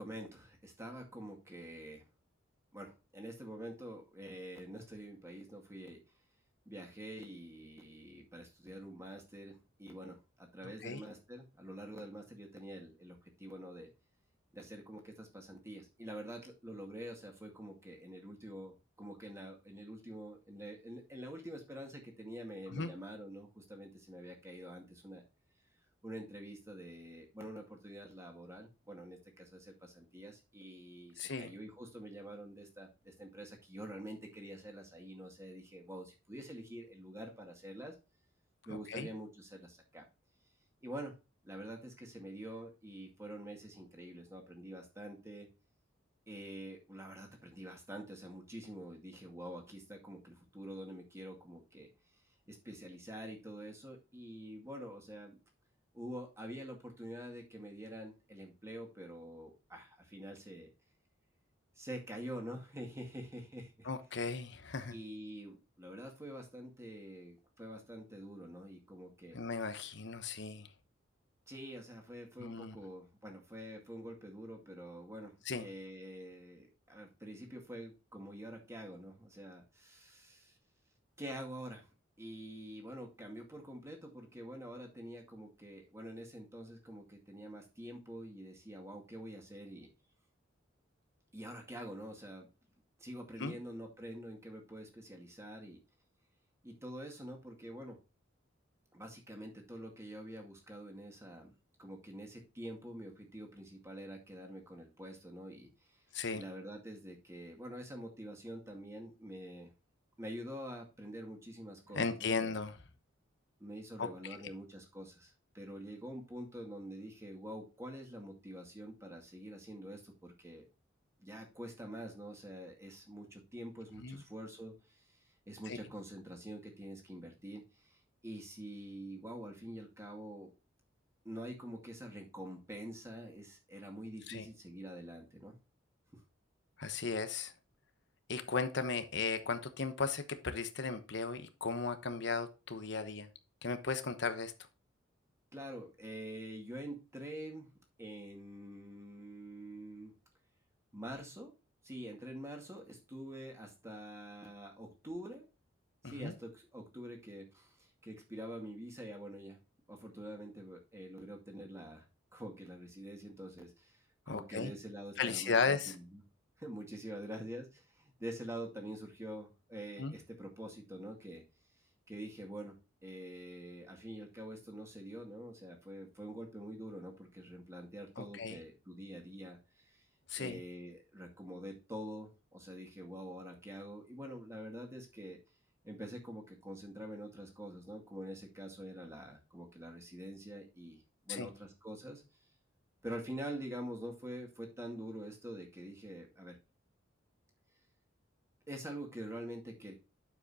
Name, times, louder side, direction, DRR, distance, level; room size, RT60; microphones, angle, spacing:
voice 1, 0.0-2.0 2.7-6.0 6.7-13.9 14.5-25.2 26.0-37.9 38.7-40.0 40.8-41.1 41.4-45.5 46.3-51.9 52.5-55.4 55.9-60.7 61.8-63.9 64.9-69.4 71.5-80.6 81.2-81.9 82.2-89.9 91.3-92.5 93.0-95.8 96.6-98.0 98.9-101.5 101.8-106.0 106.3-109.7 110.2-112.5 113.6-120.7 121.2-125.2 125.5-130.5 131.2-135.5 136.1-136.2 145.5-147.7 148.0-150.1 150.9-151.5 151.8-155.5 156.0-159.6 159.9-162.0 162.3-164.0 164.3-166.2 166.6-171.4 172.1-172.8 173.0-179.6 179.8-180.0 180.4-185.4 185.8-192.2 193.0-196.6 198.7-199.9, equal, 15° right, 1 dB, 2.1 m, -47 dB
voice 2, 10.6-11.0 22.7-22.9 31.2-31.5 38.9-39.1 63.8-65.0 69.3-70.7 72.4-72.8 75.5-75.7 93.4-93.6 106.1-106.4 111.9-112.8 114.0-114.1 114.4-114.5 124.0-124.2 125.7-125.8 134.3-134.4 136.8-137.5 138.3-143.3 143.6-144.5 156.0-156.3 164.3-164.7 165.2-165.9 170.0-170.1 178.2-178.6 180.3-180.6 191.3-191.5, left 4 dB, 65° left, 9 dB, 1.0 m, -36 dB
9.2 x 7.2 x 2.8 m, 0.30 s
head